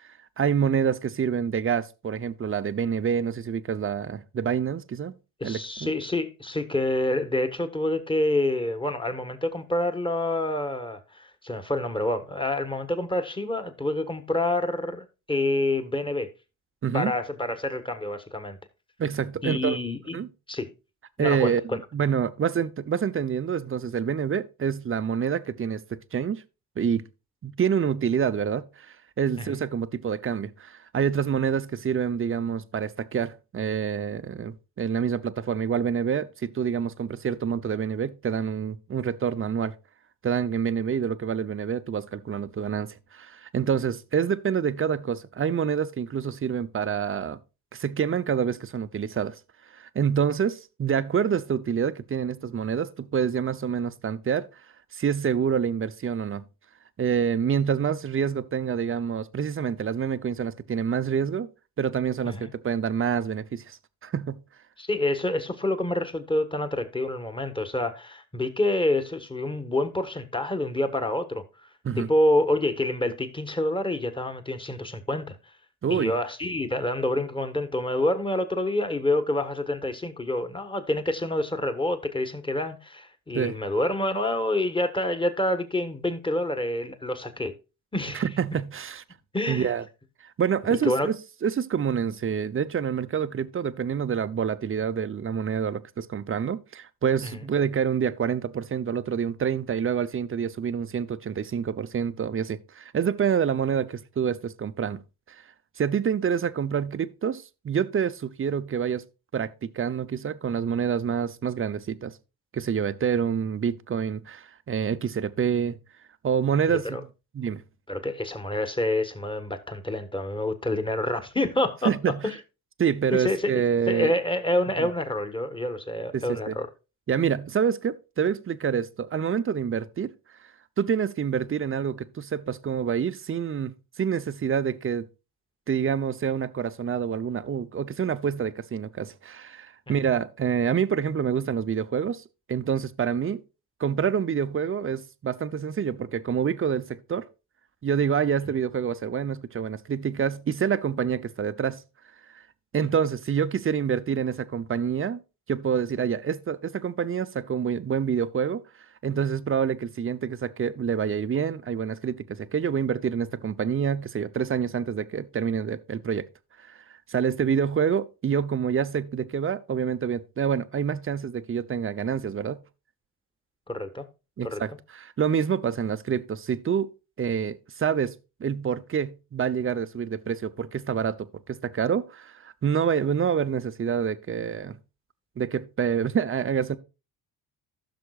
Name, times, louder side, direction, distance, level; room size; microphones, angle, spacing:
voice 1, 0.4-5.1 5.4-5.9 16.8-17.1 19.0-19.8 20.1-20.3 21.2-26.4 26.8-27.0 27.4-39.7 40.2-47.4 47.7-49.4 49.7-54.5 54.9-56.4 57.0-61.5 61.8-64.4 71.8-72.1 75.8-76.1 83.3-83.6 88.1-89.0 89.5-89.8 90.4-91.2 91.4-105.0 105.3-105.4 105.8-109.0 109.3-112.2 112.5-115.8 116.2-117.1 117.3-117.6 121.8-122.2 122.8-124.1 124.8-124.9 126.1-126.6 127.1-130.1 130.8-135.1 135.7-143.4 143.8-147.3 147.8-151.8 152.3-152.4 152.7-155.2 155.5-158.6 159.0-166.3 166.6-166.8 167.1-172.6 174.4-176.9 177.2-184.8 185.4-186.8, right 7 dB, 30° right, 0.7 m, -27 dB
voice 2, 5.4-16.3 16.9-18.6 19.4-20.2 20.5-20.7 21.2-21.5 29.4-29.5 62.2-62.5 64.8-71.4 72.0-75.4 75.9-87.5 87.9-88.2 89.3-89.7 90.8-91.1 97.2-97.4 116.7-117.0 117.9-121.9 122.2-122.4 123.1-126.7 139.9-140.0 173.7-174.1 174.4-174.6, left 1 dB, 10° left, 1.4 m, -27 dB
15.5 x 6.0 x 2.4 m
supercardioid pair, 65°, 44 cm